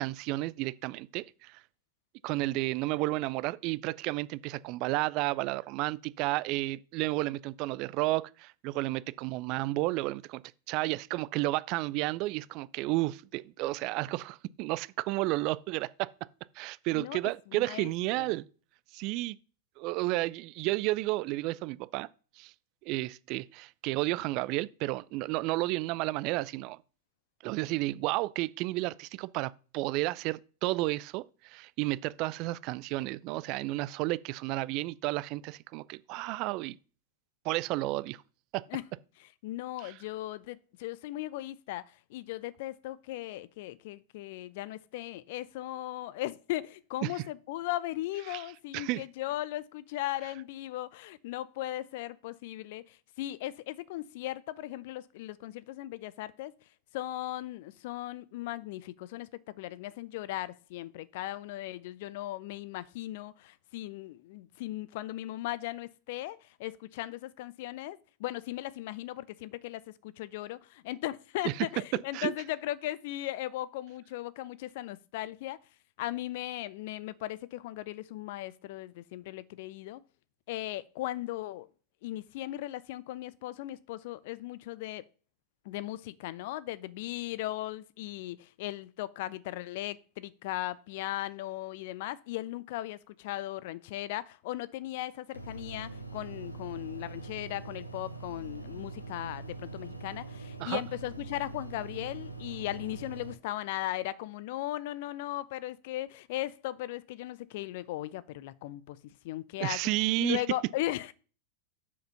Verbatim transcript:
canciones directamente, y con el de No me vuelvo a enamorar, y prácticamente empieza con balada, balada romántica, eh, luego le mete un tono de rock, luego le mete como mambo, luego le mete como cha y así como que lo va cambiando y es como que, uff, o sea, algo, no sé cómo lo logra, pero no, queda, queda genial, sí, o, o sea, yo, yo digo, le digo eso a mi papá, este, que odio a Juan Gabriel, pero no, no, no lo odio en una mala manera, sino lo odio así de, wow, qué, qué nivel artístico para poder hacer todo eso y meter todas esas canciones, ¿no? O sea, en una sola y que sonara bien y toda la gente así como que, wow, y por eso lo odio. No, yo, de, yo soy muy egoísta y yo detesto que, que, que, que ya no esté eso, es, ¿cómo se pudo haber ido sin que yo lo escuchara en vivo? No puede ser posible. Sí, es, ese concierto, por ejemplo, los, los conciertos en Bellas Artes son, son magníficos, son espectaculares, me hacen llorar siempre, cada uno de ellos. Yo no me imagino sin, sin cuando mi mamá ya no esté escuchando esas canciones. Bueno, sí me las imagino porque siempre que las escucho lloro, entonces, entonces yo creo que sí evoco mucho, evoca mucho esa nostalgia. A mí me, me, me parece que Juan Gabriel es un maestro, desde siempre lo he creído. Eh, cuando inicié mi relación con mi esposo, mi esposo es mucho de, de música, ¿no? De The Beatles, y él toca guitarra eléctrica, piano y demás, y él nunca había escuchado ranchera o no tenía esa cercanía con, con la ranchera, con el pop, con música de pronto mexicana. Ajá. Y empezó a escuchar a Juan Gabriel y al inicio no le gustaba nada, era como no, no, no, no, pero es que esto, pero es que yo no sé qué, y luego, oiga, pero la composición que hace, sí. Y luego...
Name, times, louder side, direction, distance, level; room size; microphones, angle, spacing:
voice 1, 0.0-1.6 2.2-10.4 10.7-16.1 16.6-18.5 18.9-19.4 19.8-22.1 22.4-22.5 22.8-26.8 27.4-36.8 37.4-38.2 38.5-38.6 39.8-39.9 47.0-47.1 48.3-48.4 48.7-49.0 71.4-71.7 72.1-72.3 100.6-100.8 109.6-110.4, right 19 dB, 40° right, 0.3 m, -32 dB
voice 2, 17.5-18.3 38.7-38.8 39.2-56.5 56.9-75.6 76.0-80.0 80.5-81.7 82.0-85.0 85.6-109.8 110.2-111.1, left 15 dB, 50° left, 0.4 m, -37 dB
sound 1, 95.3-103.3, right 3 dB, 90° left, 0.7 m, -43 dB
5.9 x 4.9 x 5.6 m
figure-of-eight pair, 90°, 0 cm